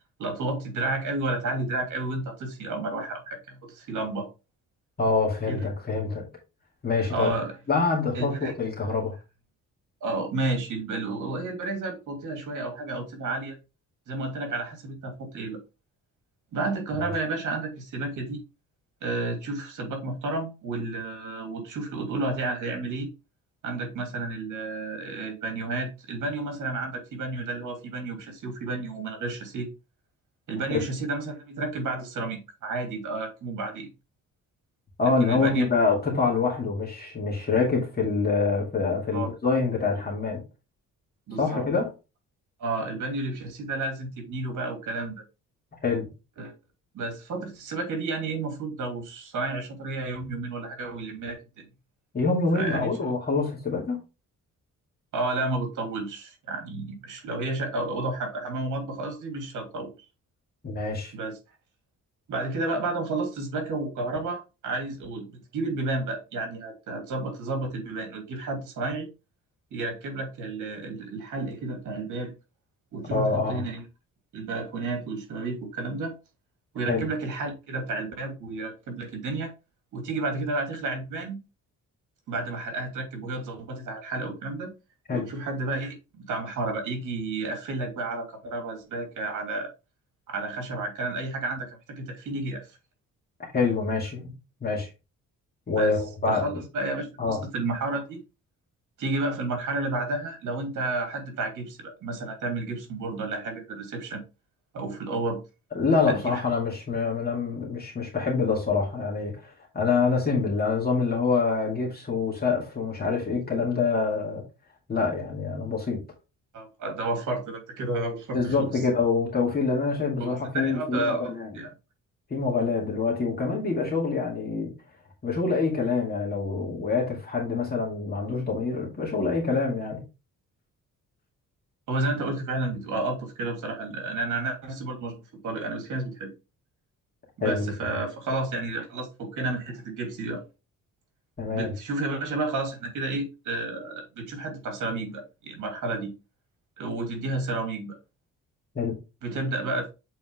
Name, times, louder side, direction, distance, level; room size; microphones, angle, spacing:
voice 1, 0.2-4.3 5.5-5.7 7.1-7.5 8.1-8.5 10.0-13.6 14.1-15.6 16.5-18.4 19.0-23.1 23.6-29.7 30.5-33.9 35.0-35.7 39.1-39.3 41.3-41.7 42.6-45.2 46.4-46.5 46.9-51.7 52.5-52.9 55.1-59.9 61.1-61.4 62.3-69.1 69.7-72.3 72.9-73.8 74.3-76.1 76.7-79.5 79.9-81.4 82.3-84.7 85.1-89.7 90.3-92.8 95.7-96.0 96.3-98.2 99.0-104.2 104.7-105.4 106.1-106.4 116.5-118.7 120.2-121.7 131.9-136.3 137.4-140.4 141.5-146.1 146.8-148.0 149.2-149.9, right 2 dB, 70° right, 2.9 m, -31 dB
voice 2, 5.0-6.3 6.8-7.3 7.7-9.2 17.0-17.1 30.7-30.8 35.0-40.4 41.4-41.9 45.8-46.1 52.1-54.0 60.6-61.1 73.1-73.6 76.9-77.0 85.1-85.3 93.5-94.3 94.6-94.9 95.7-96.6 97.2-97.4 105.7-114.4 114.9-116.0 118.3-121.5 122.3-124.7 125.2-130.0 137.4-138.0 141.4-141.7 148.8-149.0, left 4 dB, 30° left, 2.3 m, -26 dB
7.9 x 4.1 x 3.6 m
cardioid pair, 140°, 32 cm